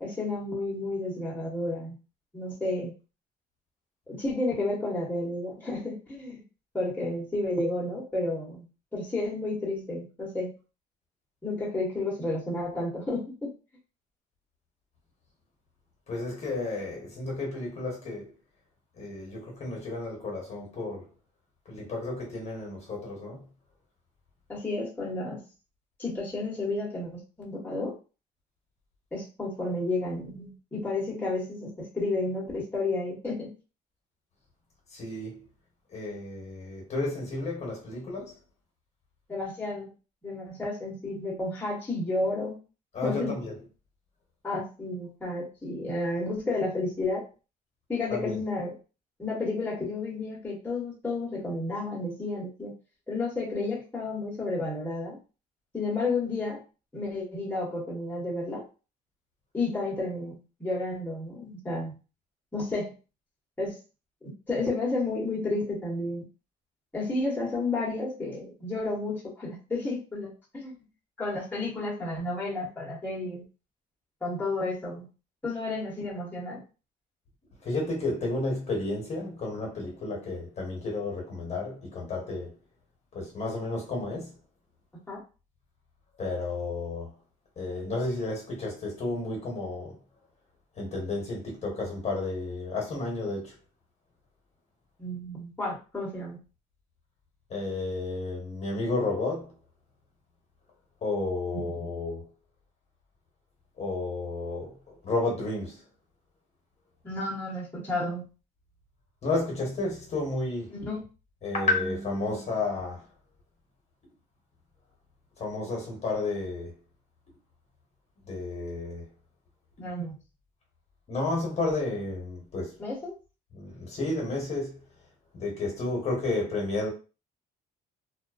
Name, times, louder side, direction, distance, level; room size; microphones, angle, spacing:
voice 1, 0.0-2.0 2.3-2.9 4.1-6.4 6.7-8.7 8.9-10.5 11.4-13.5 24.5-25.4 26.0-27.9 29.1-33.5 39.3-39.9 40.2-42.6 43.0-43.3 44.4-47.2 47.9-48.8 49.2-52.7 53.1-55.2 55.7-56.6 56.9-58.6 59.5-61.9 62.5-62.9 63.6-63.8 64.2-66.2 66.9-70.7 71.2-73.4 74.2-75.1 75.4-76.6 85.1-85.2 95.0-96.4 101.5-101.6 107.0-108.2 110.7-111.0 119.8-120.1 122.8-123.1, left 2 dB, 10° left, 1.1 m, -31 dB
voice 2, 16.1-18.3 18.9-21.1 21.7-23.4 34.9-35.4 35.9-38.3 42.9-43.5 48.1-48.4 77.6-82.5 83.1-84.3 86.2-87.1 87.6-90.0 90.8-93.6 97.5-99.5 101.0-102.3 103.8-105.8 109.2-110.7 111.4-113.0 115.4-116.7 118.2-119.1 121.1-122.8 123.5-124.8 125.3-126.9, left 2 dB, 40° left, 1.1 m, -32 dB
2.4 x 2.1 x 2.3 m
cardioid pair, 110°, 17 cm